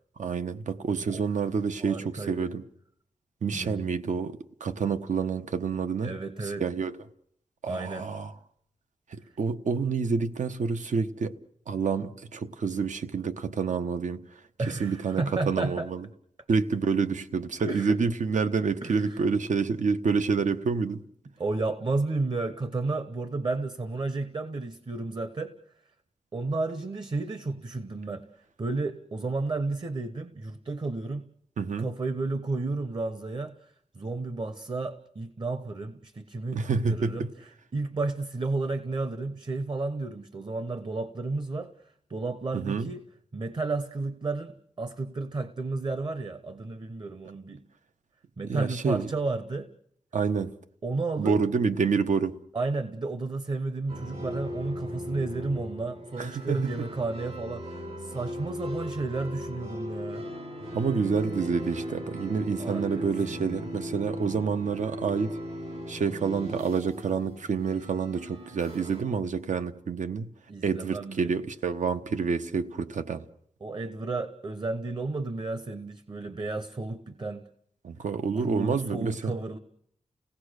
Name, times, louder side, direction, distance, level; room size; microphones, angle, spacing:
voice 1, 0.2-2.6 3.4-6.1 6.4-6.9 7.6-8.3 9.1-11.4 11.7-14.2 14.7-16.0 16.5-21.0 31.6-31.9 36.5-37.3 42.5-42.9 48.5-49.1 50.1-50.5 51.2-52.4 56.2-56.9 60.7-65.4 65.9-70.3 70.6-73.2 77.8-79.3, right 5 dB, 85° right, 1.2 m, -28 dB
voice 2, 1.8-2.5 3.5-3.9 6.0-6.7 7.7-8.1 14.6-15.9 17.6-18.0 18.8-19.2 21.4-25.5 26.3-28.2 28.6-31.3 31.8-37.3 37.7-41.7 42.1-43.0 43.3-47.6 48.4-49.7 50.8-51.4 52.5-60.2 62.6-63.6 70.5-71.3 73.6-77.4 78.3-79.6, right 3 dB, 40° right, 1.0 m, -32 dB
sound 1, 53.9-69.0, equal, 60° right, 5.7 m, -38 dB
30.0 x 17.5 x 6.6 m
wide cardioid pair, 150°, 12 cm